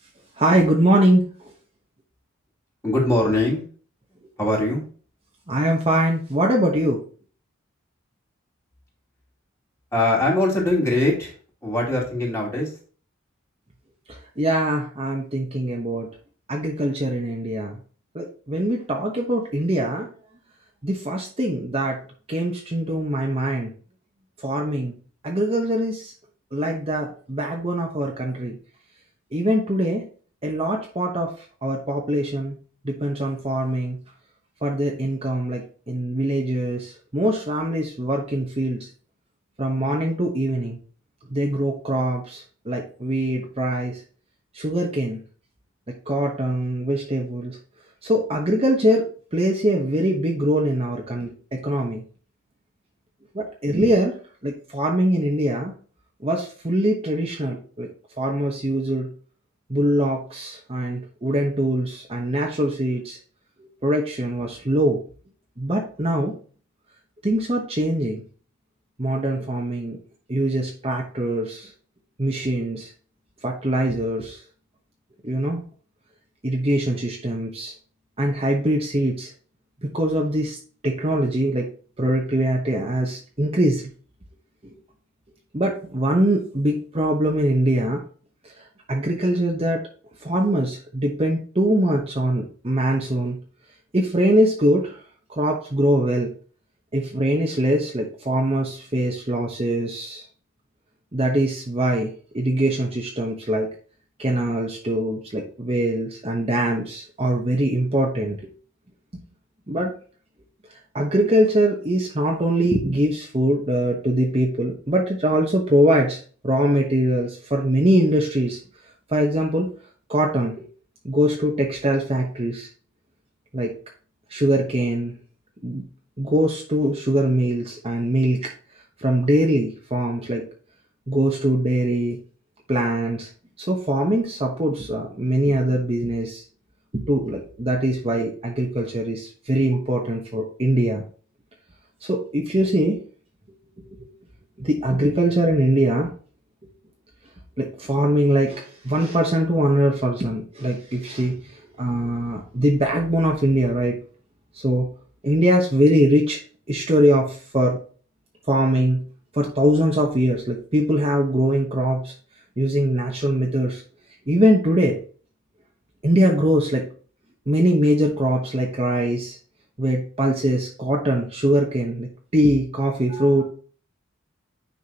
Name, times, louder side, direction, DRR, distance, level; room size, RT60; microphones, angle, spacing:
voice 1, 0.4-1.3 5.5-7.0 14.1-16.1 16.5-17.8 18.1-20.1 20.8-22.0 22.3-23.7 24.4-24.9 25.2-26.1 26.5-28.6 29.3-30.0 30.4-32.6 32.8-34.0 34.6-38.9 39.6-40.8 41.3-44.0 44.5-45.2 45.9-47.6 48.0-52.0 53.3-54.1 54.4-55.7 56.2-57.9 58.2-59.1 59.7-63.2 63.6-65.0 65.6-66.3 67.2-68.2 69.0-70.0 70.3-71.7 72.2-72.9 73.4-74.4 75.2-75.6 76.4-77.7 78.2-79.3 79.8-80.6 80.8-81.7 82.0-83.9 84.6-84.7 85.5-88.0 88.4-88.5 88.9-89.8 90.2-93.4 93.9-95.0 95.4-96.3 96.9-100.2 101.1-103.7 104.2-108.5 109.7-109.9 110.9-118.6 119.1-119.7 120.1-120.6 121.0-122.7 123.5-123.7 124.3-125.1 125.6-125.8 126.2-128.5 129.0-130.4 131.1-132.2 132.7-133.3 133.6-136.4 136.9-141.0 142.0-143.0 144.6-146.1 147.6-154.0 154.5-154.9 155.2-156.4 156.7-157.8 158.5-159.0 159.3-162.1 162.6-163.8 164.3-165.0 166.0-166.9 167.5-169.4 169.8-173.4, right 1 dB, 25° right, 0 dB, 1.0 m, -22 dB
voice 2, 2.8-3.6 4.4-4.8 9.9-11.3 11.6-12.7, left 2 dB, 15° left, -3 dB, 2.7 m, -21 dB
9.7 x 5.7 x 2.9 m, 0.41 s
head